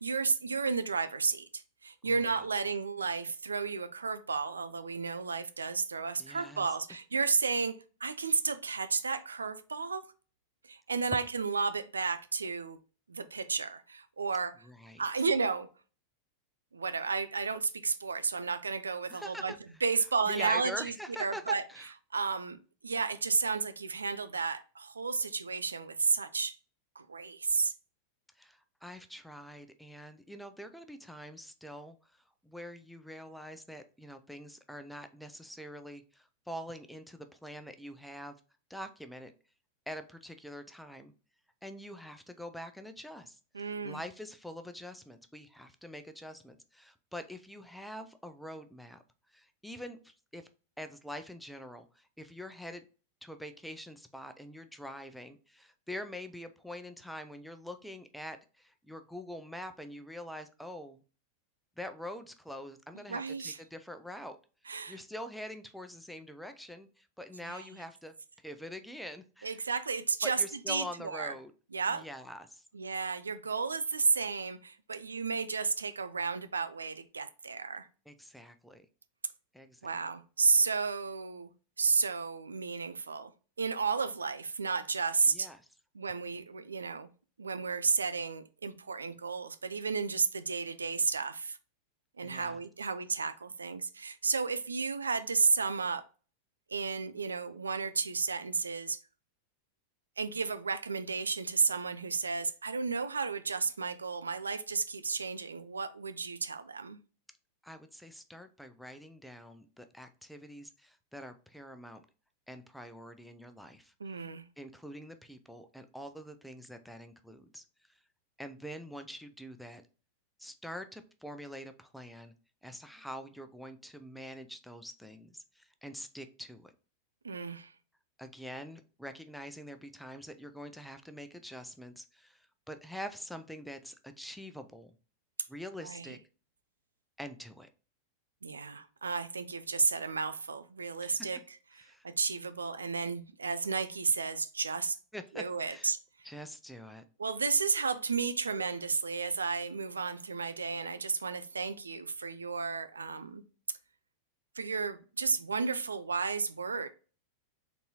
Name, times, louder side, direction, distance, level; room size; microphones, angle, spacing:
voice 1, 0.0-7.8 8.0-10.0 10.6-12.8 13.1-14.5 15.0-15.7 16.7-19.5 19.8-20.9 21.2-21.6 22.1-22.6 22.8-26.6 27.0-27.7 43.5-44.0 63.1-63.6 64.7-65.0 67.5-67.6 69.4-70.4 70.7-71.3 71.7-72.0 72.7-77.9 79.8-81.5 81.8-83.3 83.6-85.5 85.9-87.1 87.4-91.6 92.2-96.0 96.7-99.0 100.2-107.0 114.0-114.4 127.2-127.7 135.8-136.1 138.4-141.4 141.7-145.0 145.3-146.0 147.2-153.4 154.6-156.9, right 4 dB, 75° right, 0.4 m, -32 dB
voice 2, 6.2-6.7 11.0-11.1 14.6-15.0 19.1-19.6 20.3-21.4 21.7-21.9 28.4-38.4 38.7-39.3 39.9-41.1 41.6-49.0 49.3-50.5 50.8-52.8 53.2-61.0 61.8-64.4 64.9-69.6 70.2-71.5 71.9-72.7 78.1-78.9 79.5-80.0 85.3-85.7 92.2-92.6 107.6-112.1 112.5-113.9 114.6-117.6 117.9-118.0 118.4-119.8 120.4-122.3 122.6-126.7 128.2-134.9 135.5-136.2 137.2-137.7 141.0-141.3 141.8-142.1 145.1-145.9 146.2-147.0, equal, ahead, 0.5 m, -45 dB
4.0 x 3.5 x 2.8 m
figure-of-eight pair, 90°, 0 cm